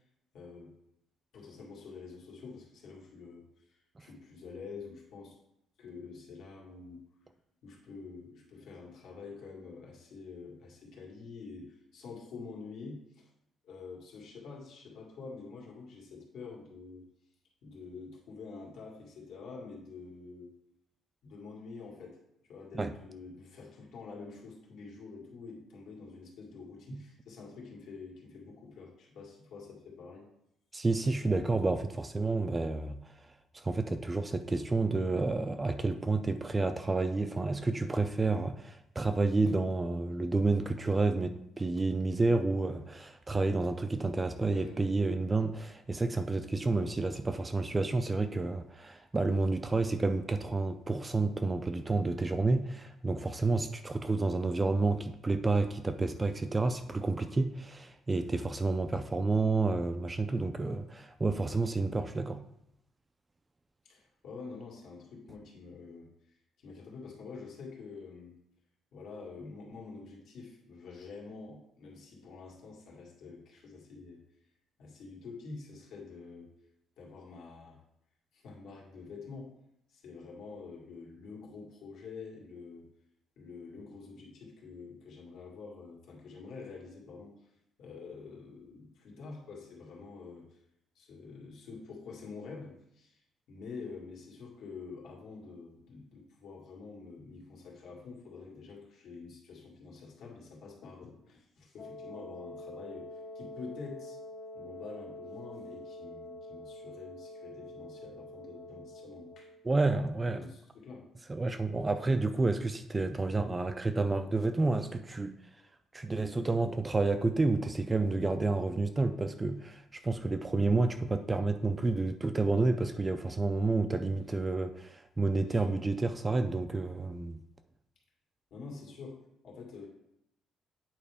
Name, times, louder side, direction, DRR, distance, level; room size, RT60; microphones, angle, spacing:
voice 1, 0.3-0.7 1.3-5.3 5.8-7.0 7.6-13.3 13.6-17.1 17.6-20.5 21.2-22.2 22.5-30.3 44.5-44.8 63.8-66.1 66.6-68.3 68.9-74.2 74.8-76.5 77.0-77.8 78.3-79.5 79.9-82.9 83.4-87.4 87.8-90.6 91.0-93.2 93.5-104.2 104.5-109.5 110.2-111.1 125.4-125.8 128.5-129.9, left 4 dB, 65° left, -1 dB, 1.9 m, -47 dB
voice 2, 30.7-33.3 33.5-62.4 109.6-110.4 111.3-115.4 115.9-127.4, right 3 dB, 15° right, 9 dB, 0.3 m, -30 dB
Wind instrument woodwind instrument, 101.8-109.6, left 1 dB, 40° left, 0.7 m, -46 dB
8.7 x 4.6 x 3.5 m, 0.78 s
cardioid pair, 160°, 0 cm